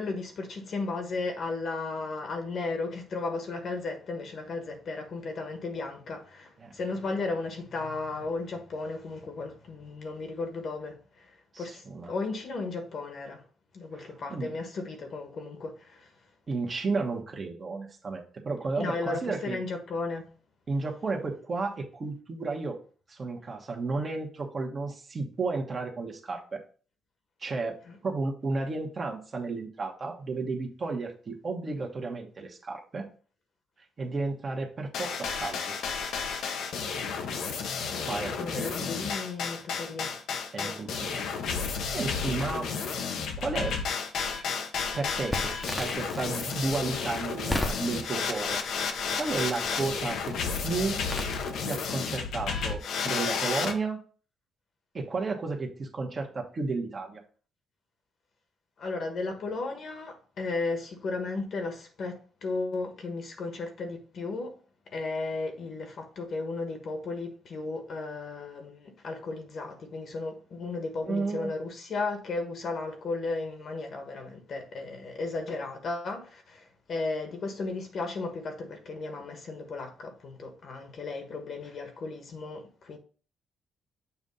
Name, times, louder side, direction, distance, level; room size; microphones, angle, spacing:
voice 1, 0.0-13.4 13.7-16.1 18.8-20.3 27.8-28.0 37.9-40.1 40.6-40.8 58.8-64.6 64.9-83.0, left 3 dB, 55° left, 1.4 m, -35 dB
voice 2, 11.5-12.1 14.3-14.5 16.5-19.6 20.7-22.8 23.1-26.6 27.4-27.7 28.0-33.1 34.0-35.7 37.9-39.0 40.5-42.7 43.4-43.7 44.9-50.3 50.6-51.0 51.6-54.0 54.9-57.2 71.1-71.5, right 3 dB, 40° right, 1.2 m, -33 dB
intro glitched getho, 34.9-53.7, left 5 dB, 75° left, 0.9 m, -32 dB
Crackle, 45.3-52.1, left 1 dB, 10° left, 0.9 m, -38 dB
7.1 x 2.6 x 5.4 m
cardioid pair, 90°, 0 cm